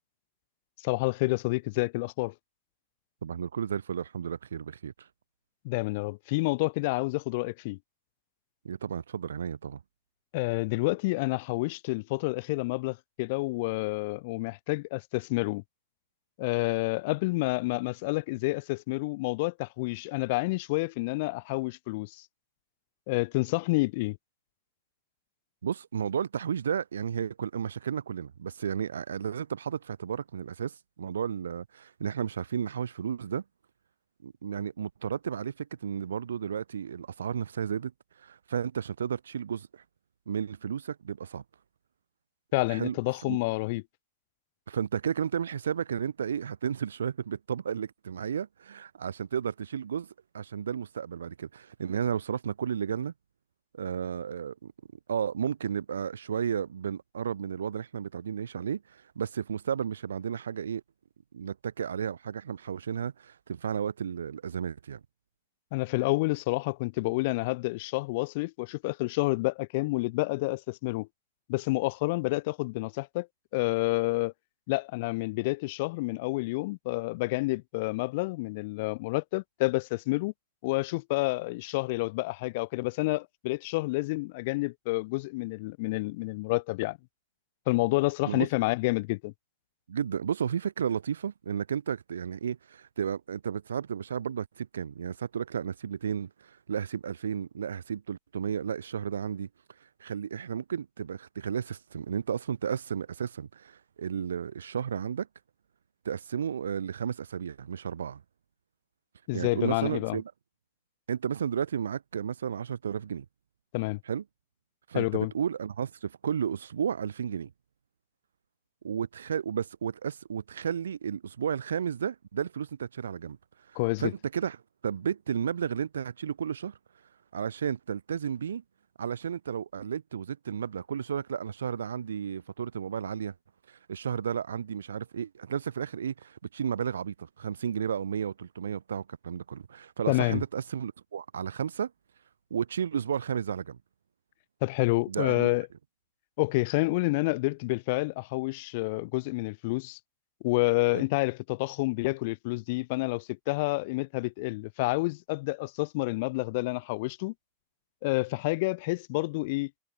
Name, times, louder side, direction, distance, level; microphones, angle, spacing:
voice 1, 0.8-2.3 5.6-7.8 10.3-15.6 16.4-22.2 23.1-24.2 42.5-43.8 65.7-71.1 71.5-73.3 73.5-74.3 74.7-80.3 80.6-87.0 87.7-89.3 109.3-110.2 113.7-114.0 114.9-115.3 123.8-124.1 140.1-140.4 144.6-145.7 146.4-150.0 150.4-157.3 158.0-159.7, left 23 dB, 50° left, 1.8 m, -29 dB
voice 2, 3.2-5.1 8.6-9.8 25.6-33.4 34.2-37.9 38.2-39.8 40.3-41.4 42.7-42.9 43.3-43.4 44.7-53.1 53.7-54.7 55.1-60.8 61.3-65.0 88.2-88.5 89.9-99.5 100.0-105.3 106.0-108.2 109.3-110.2 111.1-113.3 114.1-114.2 114.9-117.5 118.8-123.4 123.7-124.6 124.8-126.8 127.3-128.6 129.0-133.3 133.7-141.9 142.5-143.8 145.1-145.5 150.9-151.0, right 8 dB, 70° right, 4.0 m, -33 dB
figure-of-eight pair, 90°, 0 cm